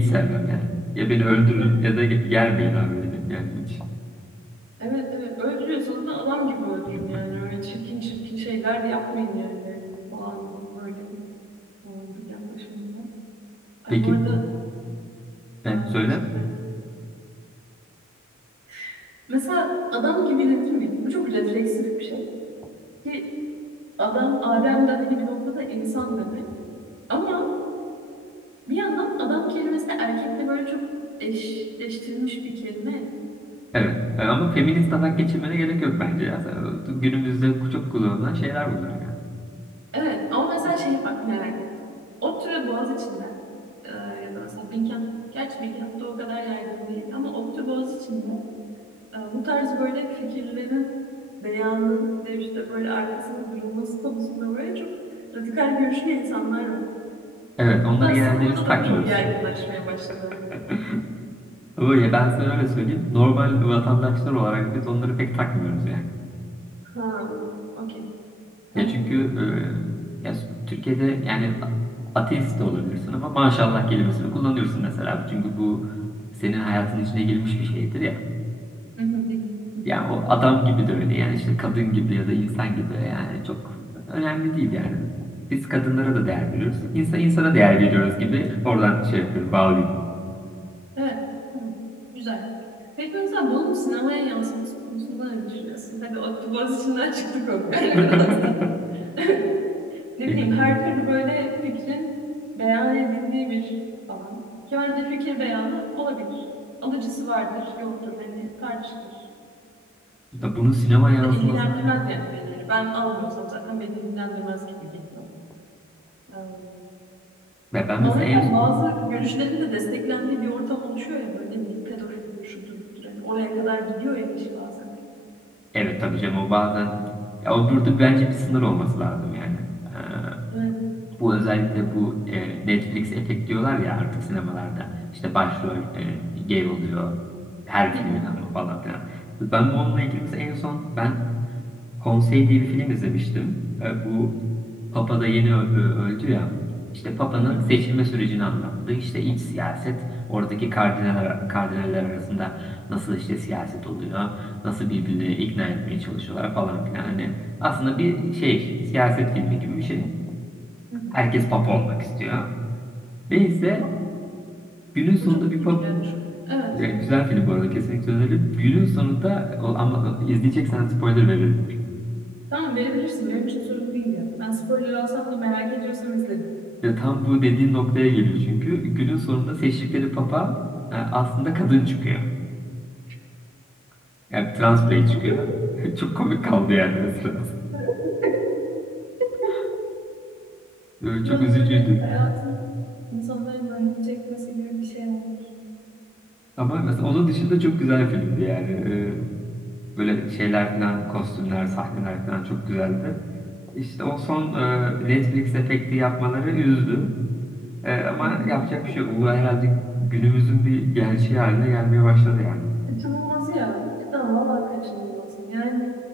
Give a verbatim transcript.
sevmem yani. Ya beni öldürün ya da germeyin abi beni yani hiç. Evet evet, öldürüyorsanız da adam gibi öldürün yani. Öyle çirkin çirkin şeyler de yapmayın yani. Falan böyle bir yaklaşımda. Peki. Arada... Ben söyle. Mesela adam gibi denir mi? Bu çok refleksif bir şey. Ki adam Adem'den bir noktada insan demek. Ama bir yandan adam kelimesi de erkekle böyle çok eşleştirilmiş bir kelime. Evet ama feminist atak geçirmene gerek yok bence ya. Günümüzde çok kullanılan şeyler bunlar yani. Evet ama mesela şey bak merak ettim. ODTÜ Boğaziçi'nde e, ya da mesela Bilkent, gerçi Bilkent'te o kadar yaygın değil ama ODTÜ Boğaziçi'nde e, bu tarz böyle fikirlerin beyanı ve işte böyle arkasında durulması konusunda böyle çok radikal görüşlü insanlar var. Evet, onları genelde biz takmıyoruz. Yaygınlaşmaya başladı. Öyle, ben sana öyle söyleyeyim. Normal vatandaşlar olarak biz onları pek takmıyoruz yani. Ha, okey. Ya çünkü e, ya Türkiye'de yani ateist de olabilirsin ama maşallah kelimesini kullanıyorsun mesela. Çünkü bu senin hayatın içine girmiş bir şeydir ya. Yani o adam gibi de öyle yani işte kadın gibi ya da insan gibi yani çok önemli değil yani. Biz kadınlara da değer veriyoruz. İnsan insana değer veriyoruz gibi oradan şey yapıyoruz, bağlıyım. Evet, güzel. Peki mesela bunun sinemaya yansıması konusunda ne düşünüyorsun? Tabii ODTÜ Boğaziçi'nden çıktık o. Ne bileyim, her türlü böyle fikrin beyan edildiği bir alan. Ki bence fikir beyanı olabilir. Alıcısı vardır, yoktur, hani tartışılır. Da bunun sinemaya yansıması... İlgilendirmez yani beni. Ben almıyorsam zaten beni ilgilendirmez gibi geliyor. Ve ben mesela en... bazı görüşlerin de desteklendiği bir ortam oluşuyor ya böyle bir pedofili şudur yani oraya kadar gidiyor ya iş bazen. Evet tabii canım o bazen ya o burada bence bir sınır olması lazım yani. Ee, evet. Bu özellikle bu e, Netflix efekt diyorlar ya artık sinemalarda işte başrol e, gay oluyor her filmden falan filan. Ben onunla ilgili en son ben Konsey diye bir film izlemiştim. E, bu Papa da yeni öldü ya. İşte Papa'nın seçilme sürecini anlattı. İşte iç siyaset, oradaki kardinaller, kardinaller arasında nasıl işte siyaset oluyor, nasıl birbirlerini ikna etmeye çalışıyorlar falan filan. Yani aslında bir şey, siyaset filmi gibi bir şey. Herkes Papa olmak istiyor. Neyse, günün sonunda bir Papa... Evet. Yani güzel film bu arada, kesinlikle önerim. Günün sonunda, ama izleyeceksen spoiler veririm. Tamam, verebilirsin. Benim için sorun değil ya. Ben spoiler alsam da merak ediyorsam izledim. Ya tam bu dediğin noktaya geliyor çünkü günün sonunda seçtikleri Papa aslında kadın çıkıyor. Yani trans birey çıkıyor. Çok komik kaldı yani mesela. Çok üzücüydü. Hayatın insanların önünü çekmesi gibi bir şey olmuş. Ama mesela onun dışında çok güzel filmdi yani. Böyle şeyler falan, kostümler, sahneler falan çok güzeldi. İşte o son e, Netflix efekti yapmaları üzdü. E, ama yapacak bir şey yok. Bu herhalde günümüzün bir gerçeği haline gelmeye başladı yani. Kaçınılmaz ya. Tamam, valla kaçınılmaz. Yani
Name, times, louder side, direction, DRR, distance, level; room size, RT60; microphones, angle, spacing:
voice 1, 0.0-3.8 6.9-7.2 13.9-14.3 15.6-16.4 33.7-39.2 57.6-59.1 60.5-61.1 61.8-66.3 68.7-71.7 72.1-75.9 76.4-78.2 79.8-85.1 85.5-90.0 97.8-98.8 100.2-100.4 110.3-111.6 117.7-118.5 125.7-127.1 127.4-130.5 131.2-137.2 137.7-141.3 142.0-144.4 144.9-146.6 147.0-150.0 150.3-160.2 161.1-162.5 163.3-163.9 164.9-166.0 166.7-171.6 176.8-180.6 180.9-182.3 184.3-185.4 185.8-187.5 191.0-192.0 196.6-199.5 200.0-203.3 203.7-207.2 207.8-212.8, equal, ahead, -1 dB, 1.2 m, -22 dB
voice 2, 4.8-11.2 11.8-13.1 13.8-14.4 15.7-16.5 18.7-22.3 23.0-23.3 24.0-26.5 27.1-27.5 28.7-30.8 31.2-33.1 39.9-41.7 42.2-43.3 43.8-48.4 49.1-50.9 51.4-54.9 55.3-56.9 58.0-60.6 66.9-68.1 68.7-69.0 79.0-80.0 91.0-91.2 91.5-91.8 92.1-92.5 93.0-98.5 99.2-99.5 100.2-102.1 102.5-103.7 104.1-104.5 104.7-106.4 106.8-109.1 110.4-110.6 111.2-115.2 116.3-116.8 118.0-124.9 130.5-130.8 137.9-138.2 147.3-147.6 160.9-161.2 165.2-165.4 165.8-166.8 172.5-176.4 185.2-185.4 187.7-188.4 189.2-189.6 191.2-192.6 193.1-195.4 208.2-208.6 212.9-215.9, right 1 dB, 65° right, -3 dB, 3.2 m, -26 dB
21.5 x 18.0 x 2.4 m, 2.3 s
head